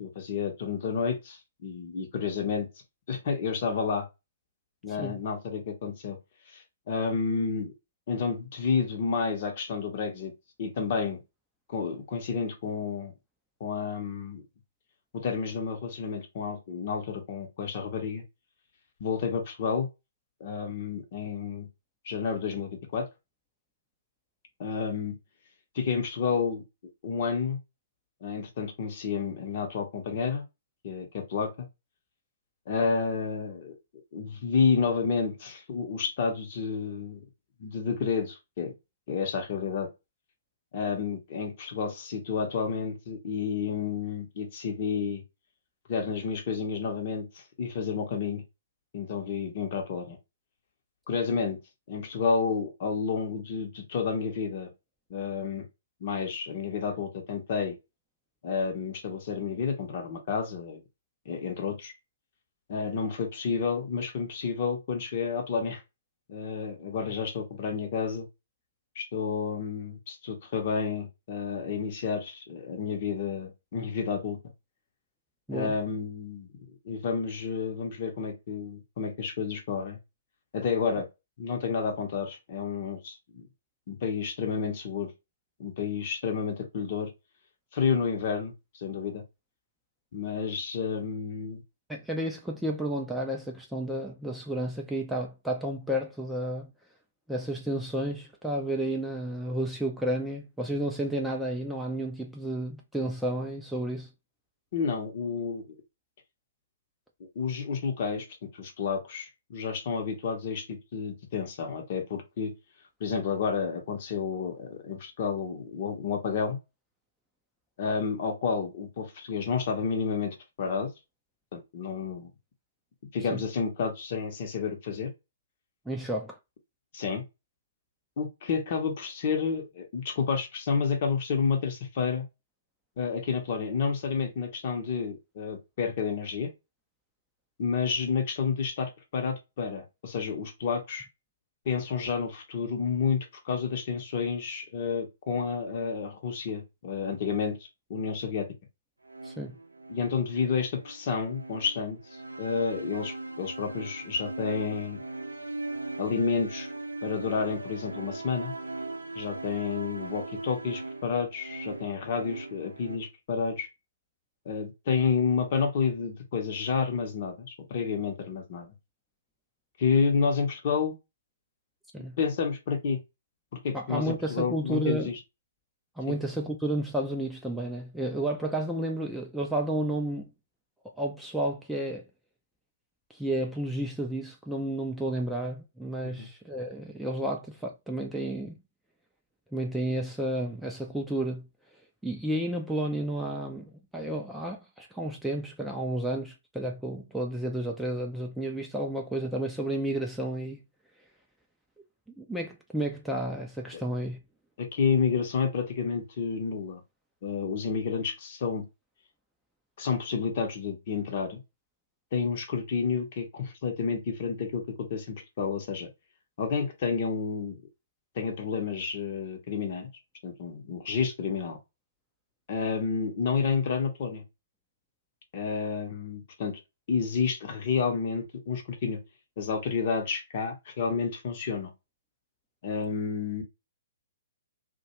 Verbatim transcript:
eu fazia turno da noite e, e curiosamente eu estava lá na, na altura em que aconteceu. Um, então, devido mais à questão do Brexit e também co- coincidente com, com a, um, o término do meu relacionamento com a, na altura com, com esta rapariga, voltei para Portugal um, em janeiro de dois mil e vinte e quatro. Um, fiquei em Portugal um ano, entretanto conheci a, a minha atual companheira, que é, que é polaca. Uh, vi novamente o, o estado de, de degredo, que é, que é esta a realidade, um, em que Portugal se situa atualmente, e, um, e decidi pegar nas minhas coisinhas novamente e fazer o meu caminho. Então vi, vim para a Polónia. Curiosamente, em Portugal, ao longo de, de toda a minha vida, um, mais a minha vida adulta, tentei um, estabelecer a minha vida, comprar uma casa, entre outros. Uh, não me foi possível, mas foi-me possível quando cheguei à Polónia. Uh, agora já estou a comprar a minha casa, estou, hum, se tudo correr bem, uh, a iniciar a minha vida, a minha vida adulta. Boa. Um, e vamos, uh, vamos ver como é que, como é que as coisas correm. Até agora, não tenho nada a apontar. É um, um país extremamente seguro, um país extremamente acolhedor, frio no inverno, sem dúvida, mas hum, Era isso que eu te ia perguntar, essa questão da, da segurança, que aí está tá tão perto da, dessas tensões que está a haver aí na Rússia e Ucrânia. Vocês não sentem nada aí? Não há nenhum tipo de, de tensão aí sobre isso? não. O- os, os locais, portanto, os polacos, já estão habituados a este tipo de, de tensão, até porque, por exemplo, agora aconteceu eh, em Portugal o- um apagão, um, ao qual o povo português não estava minimamente preparado. Portanto, não, ficamos Sim, assim um bocado sem, sem saber o que fazer. em choque. Sim. O que acaba por ser, eh, desculpa a expressão, mas acaba por ser uma terça-feira eh, aqui na Polónia. Não necessariamente na questão de eh, perca de energia, mas na questão de estar preparado para. Ou seja, os polacos pensam já no futuro muito por causa das tensões eh, com a, a Rússia, eh, antigamente União Soviética. Sim. E então, devido a esta pressão constante, eh, eles, eles próprios já têm alimentos para durarem, por exemplo, uma semana, já têm walkie-talkies preparados, já têm rádios a pilhas preparados, eh, têm uma panóplia de, de coisas já armazenadas, ou previamente armazenadas, que nós em Portugal Sim. pensamos para quê? Porquê? Há, Porque há nós em muito essa Portugal não temos cultura, isto. há Sim, muito essa cultura nos Estados Unidos também, né? Eu, agora, por acaso, não me lembro, eles lá dão um nome ao pessoal que é, que é apologista disso, que não, me- não me estou a lembrar, mas eh, eles lá te- fa- também têm, também têm essa, essa cultura. E, e aí na Polónia não há, pá, eu, há- acho que há uns tempos, se calhar há uns anos, se calhar que eu estou a dizer dois ou três anos, eu tinha visto alguma coisa também sobre a imigração aí. Como é que, como é que está essa questão aí? Aqui a imigração é praticamente nula. Eh, os imigrantes que são, que são possibilitados de, de entrar têm um escrutínio que é completamente diferente daquilo que acontece em Portugal. Ou seja, alguém que tenha, um, tenha problemas eh, criminais, portanto, um, um registro criminal, ahm, não irá entrar na Polónia. Ahm, portanto, existe realmente um escrutínio. As autoridades cá realmente funcionam. Ahm,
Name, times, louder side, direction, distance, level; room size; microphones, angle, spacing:
voice 1, 0.0-2.7 3.1-4.1 4.8-6.2 6.5-7.7 8.1-10.3 10.6-11.2 11.7-13.1 13.6-14.5 15.1-18.2 19.0-19.9 20.4-21.7 22.0-23.1 24.6-25.2 25.7-26.6 27.0-27.6 28.2-30.4 30.8-31.7 32.7-33.8 34.1-37.2 37.6-38.7 39.1-39.9 40.7-45.2 45.9-48.4 48.9-50.2 51.1-51.6 51.9-54.7 55.1-55.7 56.0-57.8 58.4-60.8 61.3-61.9 62.7-65.8 66.3-68.3 68.9-74.4 75.5-80.0 80.5-81.1 81.4-83.4 83.9-85.1 85.6-87.1 87.7-89.2 90.1-91.6 104.7-105.8 107.4-112.5 113.0-116.6 117.8-120.9 121.5-122.3 123.1-125.1 126.9-127.2 128.2-132.2 133.0-136.5 137.6-141.1 141.7-148.5 149.9-152.0 152.4-155.0 156.0-156.7 157.0-158.5 159.2-163.7 164.5-168.7 169.8-171.0 172.2-173.0 173.5-175.2 176.1-176.2 186.0-186.3 203.7-203.8 204.6-206.8 207.2-208.7 209.8-211.4 212.1-215.9 216.4-217.6 218.1-219.9 220.2-221.6 222.5-224.2 225.3-226.6 226.9-229.0 229.4-231.7 232.6-233.4, left 5 dB, 45° left, 0.7 m, -30 dB
voice 2, 91.9-96.7 97.3-104.1 123.3-123.4 125.9-126.4 149.2-149.6 171.9-172.2 173.7-175.1 176.0-180.3 181.0-182.1 183.1-188.6 189.5-191.5 192.0-200.6 202.2-204.2, right 1 dB, ahead, 0.4 m, -31 dB
sound 1, 149.0-163.0, right 2 dB, 80° right, 0.5 m, -39 dB
2.2 x 2.2 x 2.9 m
figure-of-eight pair, 125°, 0 cm